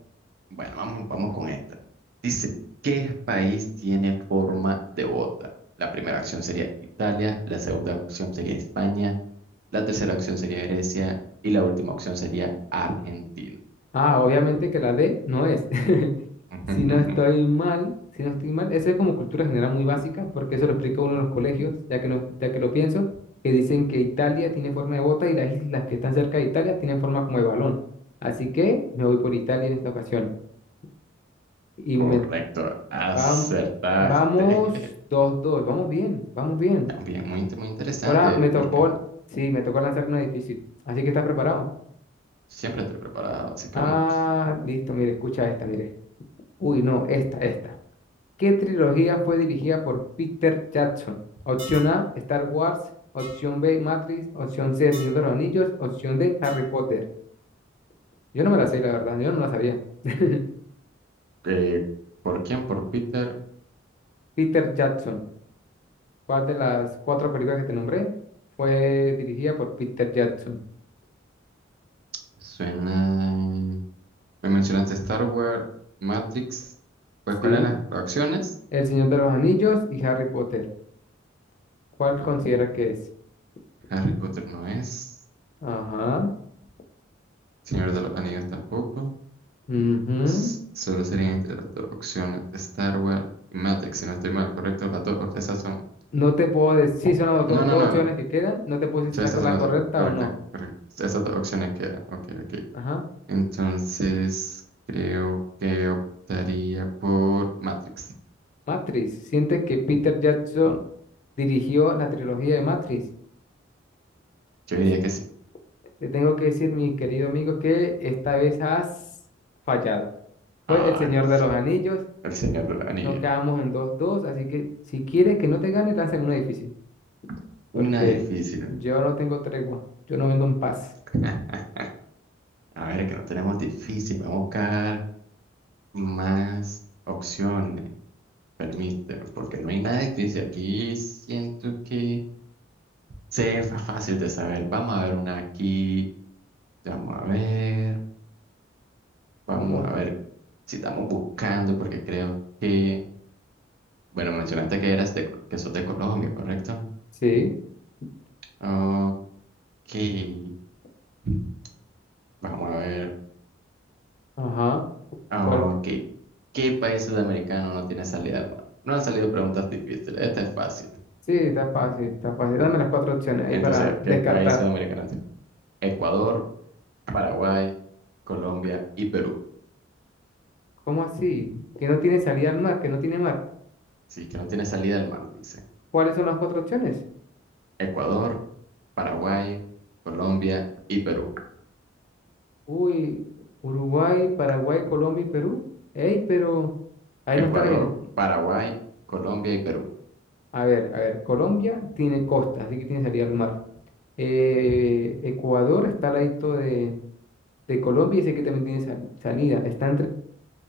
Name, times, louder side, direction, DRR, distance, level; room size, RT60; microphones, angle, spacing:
voice 1, 0.5-1.6 2.2-2.5 2.8-5.3 5.8-6.7 7.0-9.1 9.7-11.1 11.4-13.6 16.5-17.2 32.0-34.6 37.1-38.4 38.8-38.9 42.5-42.8 43.1-43.9 58.6-58.7 61.4-61.8 62.2-63.3 72.4-73.8 74.4-75.6 76.0-76.7 77.3-78.5 83.9-85.1 87.7-89.1 90.3-93.2 93.5-95.8 97.5-98.0 99.1-99.7 100.0-100.3 100.5-100.7 101.0-102.6 103.3-104.6 104.9-106.0 106.3-108.0 114.7-115.2 120.7-121.1 122.2-123.2 127.7-128.7 131.2-131.9 132.8-135.0 135.9-136.8 137.1-137.8 138.6-142.2 143.3-146.0 146.8-148.0 149.5-150.1 150.7-152.3 152.6-153.0 154.1-155.1 155.5-156.8 158.6-159.1 159.9-160.5 161.2-161.4 162.4-163.1 165.3-166.0 166.5-168.5 168.8-170.9 173.5-175.2 175.8-176.4 177.1-177.7 178.3-179.3 184.1-185.5 187.8-188.3 189.0-189.6 190.1-190.6 190.9-191.3 197.3-197.9 198.2-198.7 199.1-199.8, right 2 dB, 55° right, 5 dB, 0.4 m, -26 dB
voice 2, 13.9-16.1 16.8-17.9 18.2-23.0 23.4-27.7 28.2-30.3 31.9-32.2 33.1-33.5 34.0-34.7 35.1-36.9 38.0-39.0 39.3-40.6 40.9-41.7 43.7-45.9 46.6-47.8 48.4-51.2 51.5-52.8 53.1-57.0 58.3-59.8 60.0-60.4 64.4-65.2 66.3-68.1 68.6-70.6 77.4-77.7 78.7-80.6 82.0-82.9 85.6-86.3 89.7-90.5 96.1-100.3 102.7-103.0 108.7-110.8 111.4-113.0 116.0-118.9 119.7-120.1 120.7-122.0 123.0-124.7 124.9-126.7 127.8-128.2 128.8-129.8 130.1-130.7 149.5-149.9 157.2-157.5 164.4-164.8 165.5-165.6 171.3-174.6 180.9-181.5 181.8-183.4 185.9-186.9 192.7-193.2 193.6-195.6 195.9-196.7 197.3-197.9 200.5-203.5 204.2-207.0 207.7-210.1, left 2 dB, 40° left, 5 dB, 0.3 m, -23 dB
sound 1, 51.6-52.0 53.2-53.4 54.9-55.2 56.4-56.7, equal, 80° right, 0.9 m, -39 dB
2.5 x 2.4 x 2.7 m, 0.64 s
head